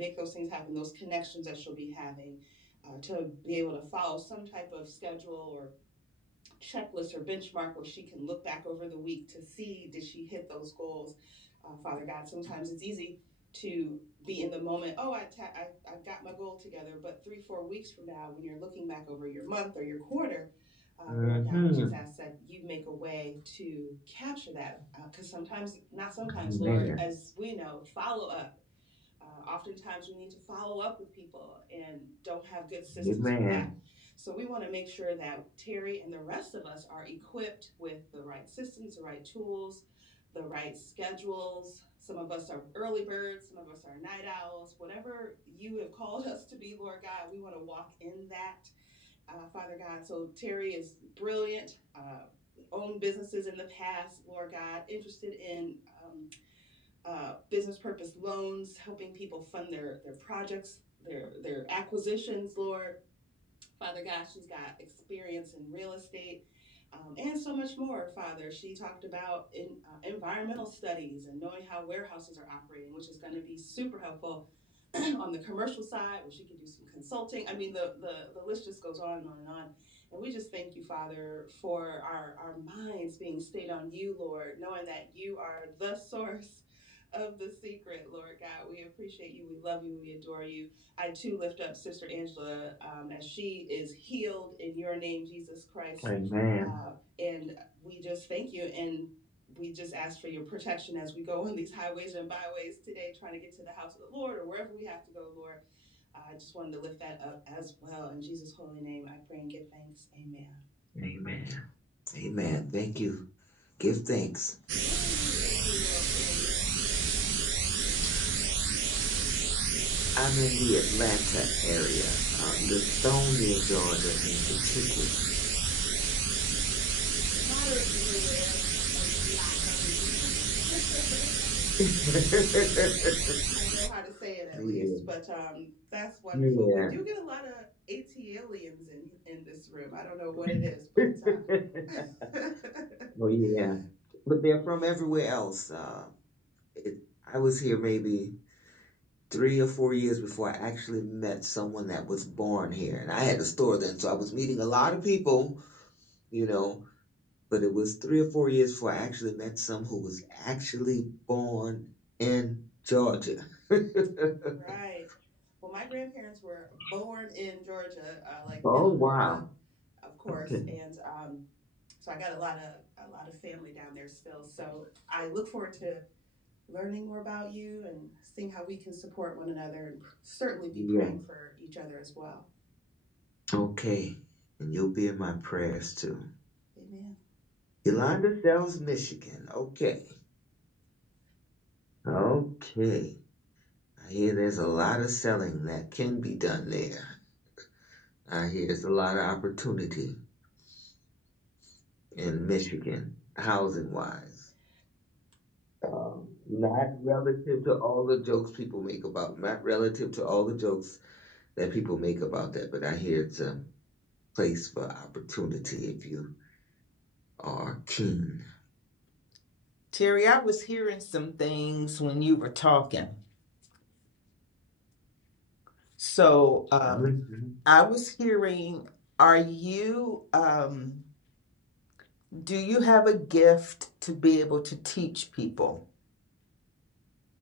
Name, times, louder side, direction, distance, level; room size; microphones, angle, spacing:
voice 1, 0.0-5.7 6.6-13.1 13.5-28.5 29.2-33.7 34.0-48.5 48.9-50.9 51.2-52.3 52.7-62.9 63.8-64.7 65.1-74.4 74.9-96.1 96.6-99.1 99.5-110.6 114.8-116.5 127.4-131.6 133.5-141.4 141.9-143.1 164.6-165.0 165.6-169.4 170.0-171.4 172.0-176.0 176.7-178.1 178.3-182.5 186.8-187.1 204.7-204.8, equal, 25° right, 1.2 m, -41 dB
voice 2, 21.1-21.9 26.2-27.0 33.0-33.6 96.0-96.8 110.9-111.6 112.1-113.2 113.8-114.5 118.0-118.4 120.1-125.3 131.8-133.3 134.5-135.1 136.3-137.0 140.5-140.6 141.0-142.0 143.2-143.8 144.3-146.1 147.3-148.3 149.3-155.8 156.3-156.8 157.5-161.8 162.2-164.5 166.8-166.9 168.6-169.5 170.3-170.7 180.7-181.1 183.5-184.1 184.6-186.3 187.8-189.9 192.0-193.1 194.0-197.2 197.9-198.0 198.3-200.2 200.7-200.9 202.1-203.1 203.4-204.4 205.8-213.6 214.3-216.3 217.4-218.5 226.8-227.5, left 1 dB, 10° left, 0.6 m, -30 dB
sound 1, 114.7-133.9, right 6 dB, 60° right, 0.5 m, -30 dB
voice 3, 219.9-223.1 226.0-227.0 227.7-228.8 229.2-231.0 232.3-233.7 234.0-235.8, left 4 dB, 55° left, 0.4 m, -24 dB
3.9 x 2.1 x 2.9 m
head